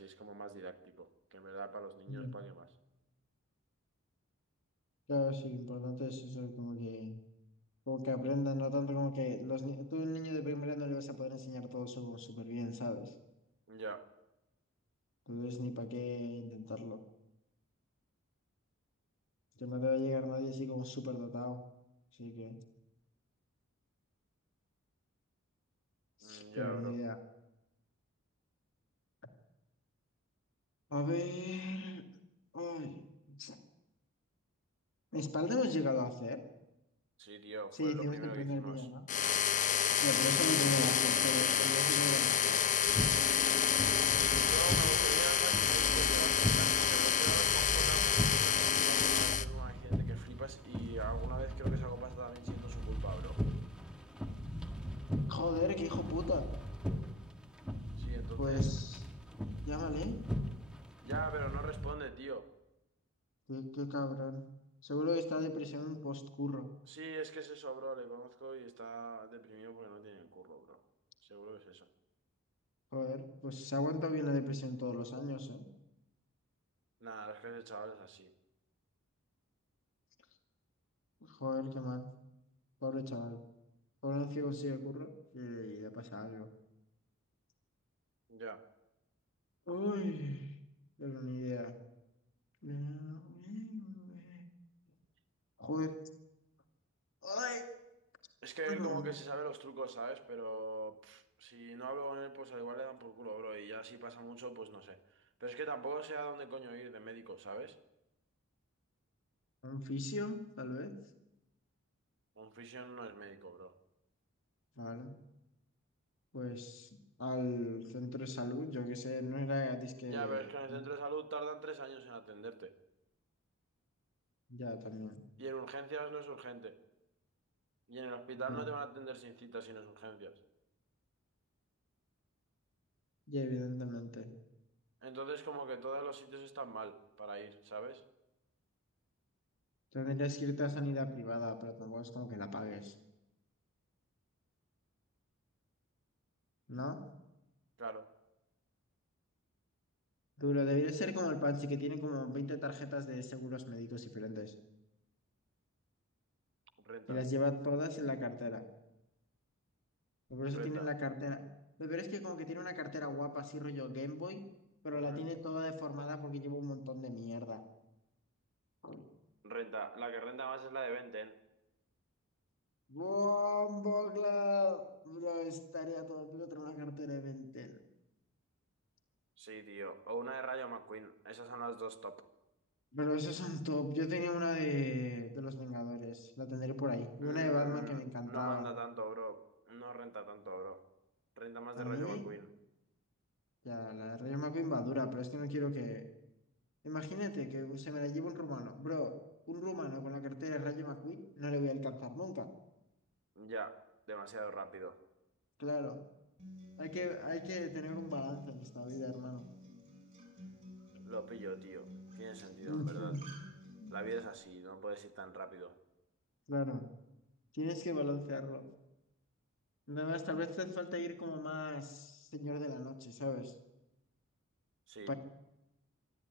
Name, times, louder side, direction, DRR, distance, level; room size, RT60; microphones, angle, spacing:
voice 1, 0.0-2.7 13.7-14.0 26.2-27.0 37.2-38.9 44.2-53.4 58.0-58.7 61.0-62.5 66.9-70.8 71.3-71.9 77.0-78.3 88.3-88.6 98.4-105.0 105.4-107.8 112.4-113.7 120.0-122.7 125.4-126.7 127.9-130.3 135.0-138.0 147.8-148.1 156.9-157.2 160.5-160.9 164.9-165.2 169.4-171.4 179.4-182.2 187.2-188.0 188.3-189.4 189.7-190.8 191.4-192.5 203.4-203.8 204.1-205.0 211.0-211.9 212.2-213.2 213.9-215.7 224.9-225.1, right 3 dB, 60° right, 9 dB, 1.8 m, -43 dB
voice 2, 5.1-7.2 7.9-13.1 15.3-17.0 19.6-21.6 22.2-22.6 26.2-27.2 30.9-32.0 32.5-33.0 33.3-33.6 35.1-36.4 37.8-39.1 40.0-42.6 44.8-45.1 55.3-56.5 58.4-59.0 59.6-60.2 63.5-64.5 64.8-66.7 72.9-75.6 81.2-82.1 82.8-83.4 84.0-86.5 89.7-90.4 91.0-91.8 92.6-94.4 95.6-96.0 97.2-97.6 98.7-99.1 109.6-110.9 114.8-115.2 116.3-116.9 117.2-120.4 120.7-120.8 124.5-125.2 128.5-128.7 133.3-134.3 139.9-142.9 146.7-147.0 150.4-154.5 157.1-158.6 160.3-161.4 161.8-164.4 164.8-167.6 168.8-169.1 172.9-177.8 182.9-188.7 191.8-192.3 193.6-196.0 196.8-199.1 199.5-202.5 205.6-206.0 206.8-209.5 212.6-213.3 213.8-213.9 216.5-216.9 217.5-218.6 219.9-223.5 225.1-225.2, left 2 dB, 65° left, 6 dB, 2.3 m, -37 dB
sound 1, 39.1-49.4, left 8 dB, 35° left, 0.8 m, -29 dB
sound 2, 42.9-61.9, equal, 5° right, 1.7 m, -39 dB
Acoustic guitar, 206.4-214.4, left 1 dB, 35° right, 6.8 m, -53 dB
24.0 x 13.5 x 9.6 m, 0.88 s
head